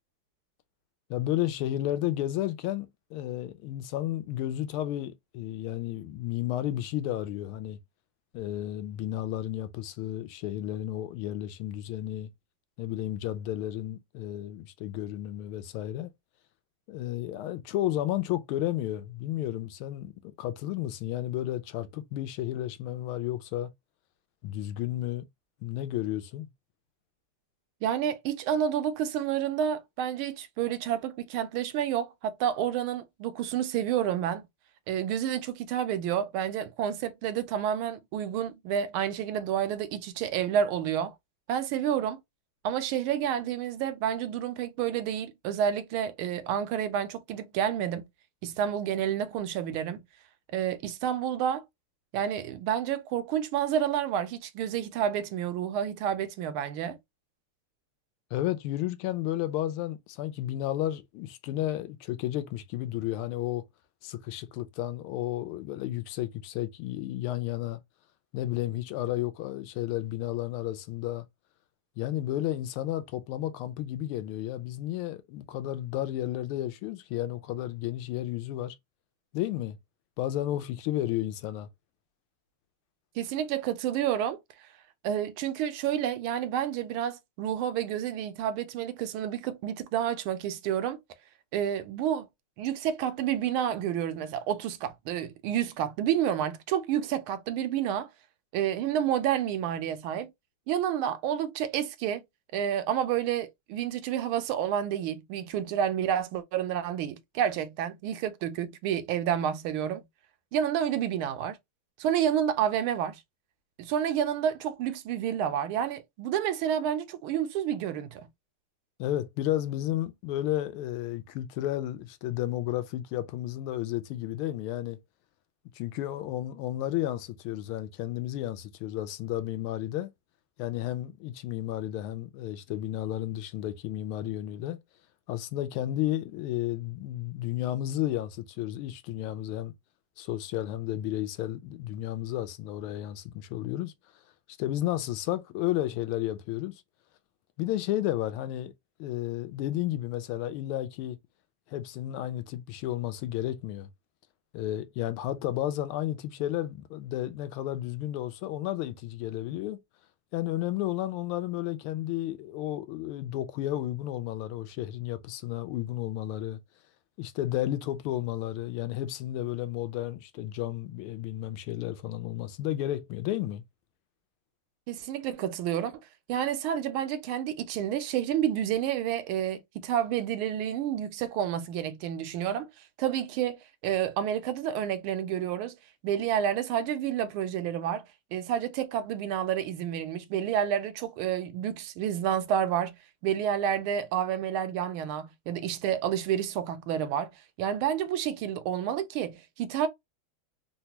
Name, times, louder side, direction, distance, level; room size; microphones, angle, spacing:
voice 1, 1.1-7.8 8.3-12.3 12.8-16.1 16.9-23.7 24.4-25.2 25.6-26.5 58.3-63.6 64.0-67.8 68.3-71.2 72.0-78.7 79.3-79.8 80.2-81.7 119.0-125.0 125.8-130.1 130.6-134.8 135.3-139.7 140.2-143.9 144.6-146.8 147.6-148.7 149.0-151.2 151.7-153.9 154.5-159.8 160.3-166.6 167.2-173.6, left 13 dB, 80° left, 1.4 m, -32 dB
voice 2, 27.8-34.4 34.9-41.1 41.5-42.2 42.6-48.1 48.4-50.0 50.5-51.6 52.1-57.0 83.2-84.4 85.0-91.0 91.5-92.3 92.6-98.1 98.5-100.3 100.7-102.2 102.5-110.0 110.5-111.6 112.0-113.2 113.8-118.3 174.9-176.0 176.3-183.6 183.8-185.8 186.0-188.0 188.3-192.9 193.2-197.3 197.6-199.9, right 9 dB, 80° right, 1.4 m, -29 dB
3.8 x 2.2 x 2.8 m
omnidirectional pair, 2.4 m